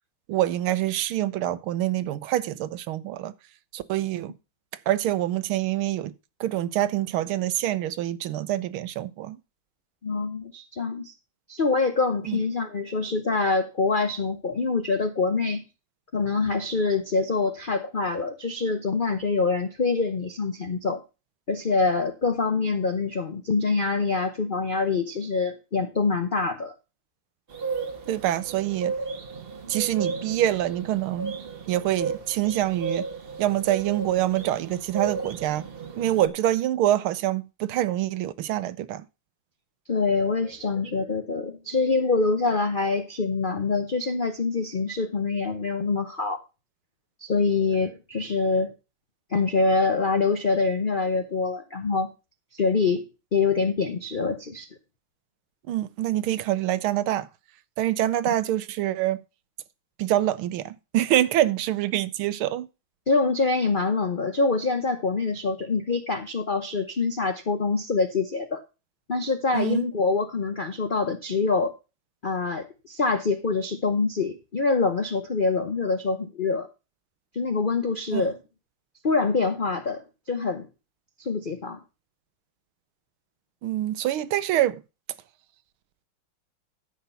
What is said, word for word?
我应该是适应不了国内那种快节奏的生活了。所以而且我目前因为有各种家庭条件的限制，所以只能在这边生活。哦，是这样子。其实我也更嗯。偏向于说是在国外生活，因为我觉得国内可能还是节奏太快了，就是总感觉有人推着你向前走，而且各方面的那种竞争压力啊、住房压力其实也都蛮大的。对吧？所以即使你毕业了，你可能也会倾向于要么在英国，要么找一个其他的国家，因为我知道英国好像不太容易留下来，对吧？对，我也是这样觉得的。其实英国留下来还挺难的，就现在经济形势可能也没有那么好，所以就是感觉来留学的人越来越多了，然后学历也有点贬值了，其实。嗯，那你可以考虑来加拿大，但是加拿大就是比较冷一点，看你是不是可以接受。其实我们这边也蛮冷的，就我之前在国内的时候，就你可以感受到是春夏秋冬四个季节的，但是在英嗯。国我可能感受到的只有呃夏季或者是冬季，因为冷的时候特别冷，热的时候很热，就那个温度嗯。是突然变化的，就很猝不及防。嗯，所以但是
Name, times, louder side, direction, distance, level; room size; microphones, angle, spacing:
voice 1, 0.3-3.3 3.7-4.3 4.9-6.1 6.4-9.4 12.3-12.4 28.1-28.9 29.7-31.4 31.7-33.1 33.4-35.6 36.0-39.0 55.7-57.3 57.8-59.2 60.0-62.7 69.5-69.8 78.1-78.2 83.6-84.8, right 13 dB, 80° right, 1.6 m, -25 dB
voice 2, 10.0-11.1 11.5-15.6 16.1-21.0 21.5-26.7 39.9-46.4 47.2-48.7 49.3-52.1 52.5-53.0 53.3-54.7 63.1-68.6 69.1-71.7 72.2-76.7 77.3-78.4 79.0-80.7 81.2-81.8, left 4 dB, 85° left, 0.4 m, -25 dB
sound 1, 27.5-36.3, right 5 dB, 40° right, 0.9 m, -34 dB
13.0 x 5.1 x 5.6 m
omnidirectional pair, 2.3 m